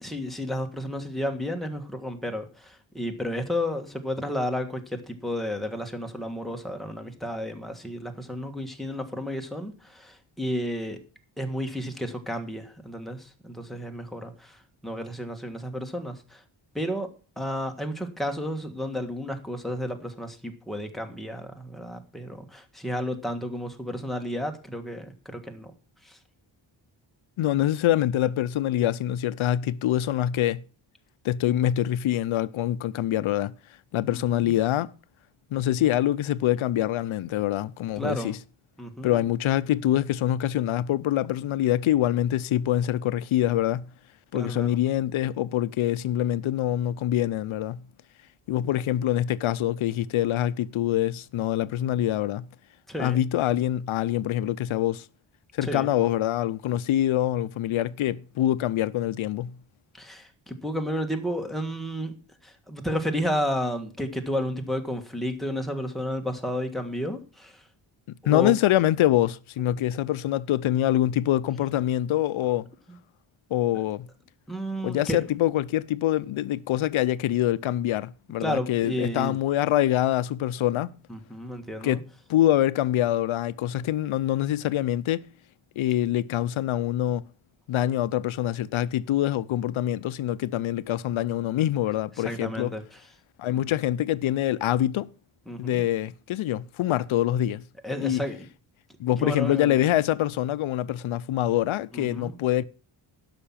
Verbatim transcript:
Si, si las dos personas se llevan bien, es mejor romper. Y, pero esto se puede trasladar a cualquier tipo de, de relación, no solo amorosa, ¿verdad? Una amistad y demás. Si las personas no coinciden en la forma que son, y es muy difícil que eso cambie, ¿entendés? Entonces es mejor no relacionarse con esas personas. Pero ah, hay muchos casos donde algunas cosas de la persona sí puede cambiar, ¿verdad? Pero si es algo tanto como su personalidad, creo que, creo que no. No necesariamente la personalidad, sino ciertas actitudes son las que te estoy, me estoy refiriendo a con, con cambiar, ¿verdad? La Ujú. personalidad, no sé si es algo que se puede cambiar realmente, ¿verdad? Como vos Claro. decís. Pero Ujú. hay muchas actitudes que son ocasionadas por, por la personalidad que igualmente sí pueden ser corregidas, ¿verdad? Porque Claro, son claro. hirientes o porque simplemente no, no convienen, ¿verdad? Y vos, por ejemplo, en este caso que dijiste de las actitudes, no de la personalidad, ¿verdad? Sí, ¿Has visto a alguien, a alguien, por ejemplo, que sea vos cercano a sí. vos, ¿verdad? Algún conocido, algún familiar que pudo cambiar con el tiempo? ¿Que pudo cambiar con el tiempo? Em, ¿te referís a que, que tuvo algún tipo de conflicto con esa persona en el pasado y cambió? No O, necesariamente vos, sino que esa persona tú tenía algún tipo de comportamiento o, o, o mm, ya sea que, tipo cualquier tipo de, de- de cosa que haya querido él cambiar, ¿verdad? claro, Que estaba y, muy arraigada a su persona, ujú, que entiendo. pudo haber cambiado, ¿verdad? Hay cosas que no, no necesariamente eh, le causan a uno daño a otra persona, ciertas actitudes o comportamientos, sino que también le causan daño a uno mismo, ¿verdad? Por ejemplo, Exactamente. hay mucha gente que tiene el hábito Ujú. de, qué sé yo, fumar todos los días. Es- Y esa- vos, qué por ejemplo, ya le bueno. ves a esa persona como una persona fumadora que no Ujú. puede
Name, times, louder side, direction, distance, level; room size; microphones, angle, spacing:
voice 1, 0.0-11.0 11.4-16.4 16.7-17.1 17.4-25.7 26.0-26.2 34.1-34.6 38.0-38.3 38.8-39.2 44.3-44.8 52.9-53.2 55.6-55.9 59.9-62.1 62.4-67.6 68.2-68.5 74.5-75.2 78.4-79.4 81.1-82.0 92.2-93.0 93.5-93.6 95.5-95.8 97.8-98.5 99.2-99.8 101.9-102.4, equal, ahead, 1.6 m, -32 dB
voice 2, 27.4-30.6 31.2-33.6 33.9-34.9 35.5-38.4 39.0-43.9 44.3-47.8 48.5-52.5 53.0-55.1 55.5-59.6 68.3-72.7 73.5-74.1 74.8-80.9 81.8-85.3 85.8-87.2 87.7-92.7 93.4-95.1 95.6-97.6 98.0-98.2 99.0-102.6, left 12 dB, 85° left, 0.6 m, -25 dB
11.5 x 6.0 x 7.2 m
wide cardioid pair, 130°, 47 cm